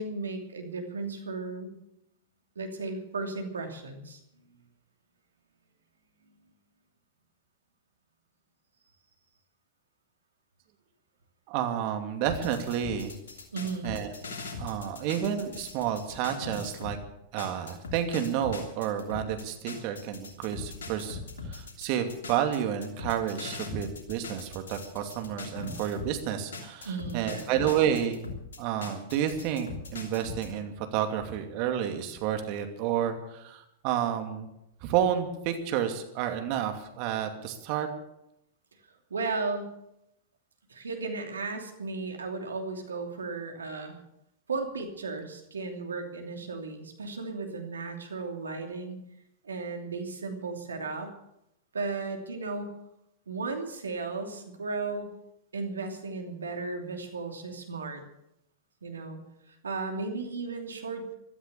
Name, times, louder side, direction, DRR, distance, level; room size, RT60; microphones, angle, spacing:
voice 1, 0.0-1.7 2.6-4.2 13.5-13.9 26.8-27.5 39.1-39.7 40.7-44.0 44.5-49.0 49.4-51.1 51.7-52.8 53.3-55.1 55.5-58.0 58.8-59.2 59.5-61.1, right 3 dB, 80° right, 4 dB, 2.9 m, -35 dB
voice 2, 11.5-13.1 13.8-14.1 14.6-17.0 17.3-21.2 21.4-28.3 28.6-34.5 34.8-37.9, right 9 dB, 50° right, 6 dB, 2.6 m, -30 dB
sound 1, 12.2-17.0 17.4-26.2 26.5-30.5, left 3 dB, 75° left, 3.2 m, -40 dB
16.0 x 13.0 x 6.8 m, 0.82 s
figure-of-eight pair, 100°, 0 cm